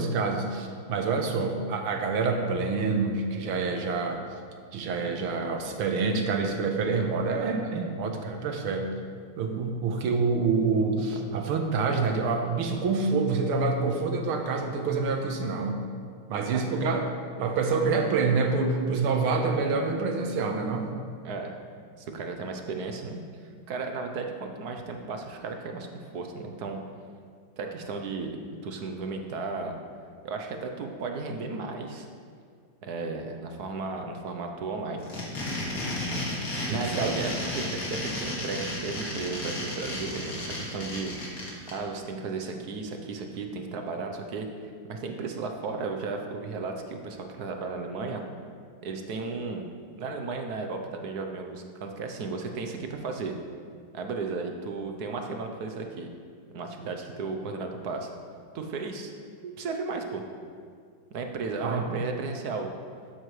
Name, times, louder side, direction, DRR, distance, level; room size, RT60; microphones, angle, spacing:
voice 1, 0.0-4.2 4.7-8.9 9.4-15.8 16.3-17.1 17.4-20.9 36.7-37.3 61.6-61.9, right 4 dB, 90° right, 4 dB, 1.9 m, -27 dB
voice 2, 21.2-21.6 22.0-26.8 27.6-29.7 30.2-32.1 32.8-35.2 36.7-41.1 41.5-48.2 48.8-49.6 50.0-53.3 53.9-56.1 56.5-58.1 58.5-59.1 59.4-60.2 61.1-62.7, right 4 dB, 60° right, 4 dB, 1.1 m, -34 dB
sound 1, 35.0-41.7, left 1 dB, 45° left, 2.5 m, -33 dB
12.5 x 10.0 x 3.2 m, 2.1 s
omnidirectional pair, 2.3 m